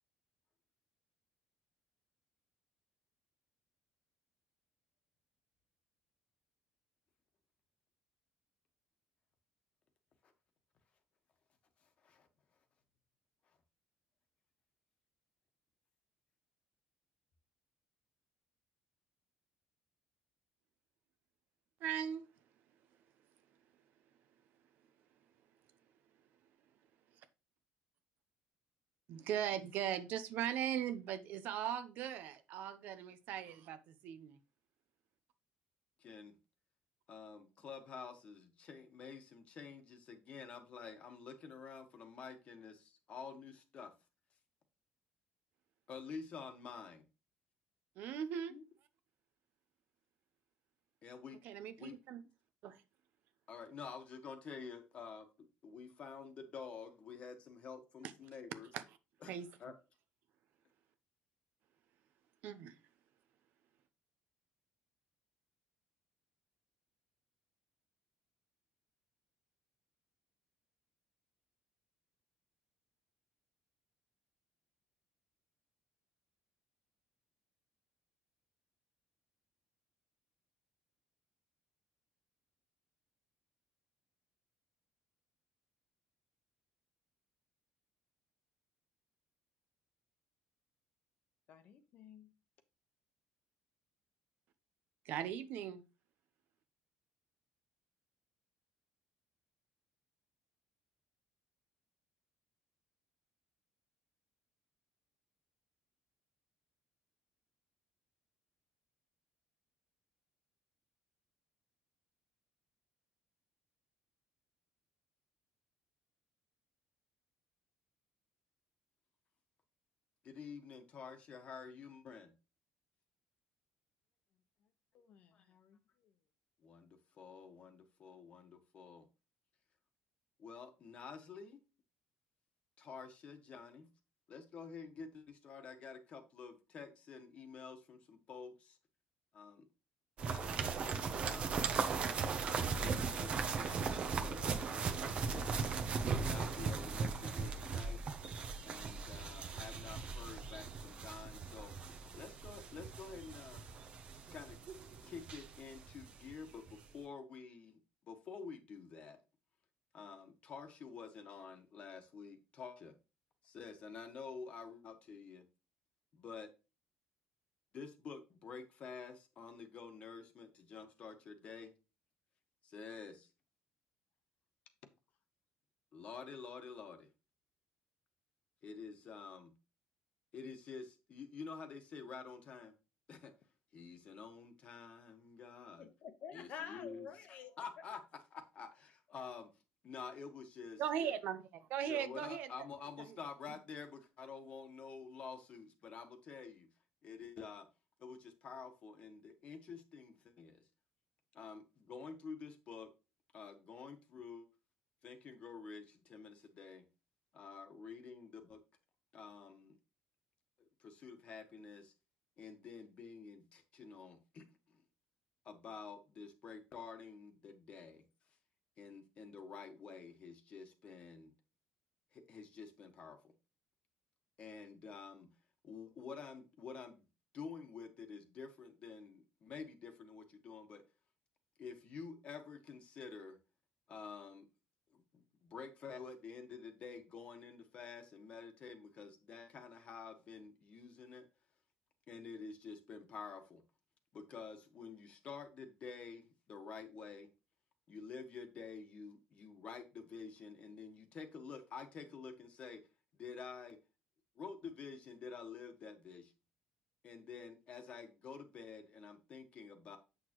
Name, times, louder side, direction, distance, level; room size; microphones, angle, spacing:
voice 1, 11.8-12.3 36.0-36.3 37.1-43.9 45.9-47.0 48.5-48.6 51.0-51.4 51.8-52.2 53.5-55.3 55.6-58.7 59.2-59.7 120.2-122.3 125.3-125.5 126.6-129.1 130.4-131.6 132.8-133.9 134.3-138.8 139.3-139.7 140.2-141.7 142.4-145.8 146.2-148.0 148.6-151.8 152.1-153.6 154.3-154.6 155.0-159.2 159.9-162.9 163.4-165.4 166.1-166.5 167.7-171.7 172.6-173.3 175.9-177.1 178.6-179.5 180.3-182.7 183.1-183.3 183.7-185.9 186.3-188.0 188.3-189.5 189.8-191.1 191.8-196.7 197.0-197.7 198.0-200.6 201.3-202.9 203.3-204.5 205.0-206.8 207.3-208.6 209.1-209.8 210.6-211.9 212.4-214.8 215.4-218.1 218.8-221.3 222.1-223.3 224.4-225.3 225.6-227.1 227.3-230.8 231.6-233.4 233.9-234.5 234.9-241.3 242.1-243.6 244.1-247.3 247.9-252.8 253.1-253.8 254.3-256.3 257.0-260.0, left 5 dB, 40° left, 1.3 m, -50 dB
voice 2, 21.8-22.3 29.1-34.4 48.0-48.6 51.4-52.2 52.6-52.8 58.0-58.1 58.7-58.8 59.3-59.5 62.4-62.8 95.0-95.9 190.8-191.4 191.7-192.5 193.0-193.2 193.5-193.6, right 9 dB, 70° right, 0.7 m, -39 dB
voice 3, 91.5-92.3 124.9-125.8 185.8-187.6, left 8 dB, 55° left, 1.0 m, -50 dB
sound 1, 140.2-156.3 156.7-156.8, right 5 dB, 35° right, 0.8 m, -38 dB
7.7 x 6.5 x 3.0 m
cardioid pair, 150°, 3 cm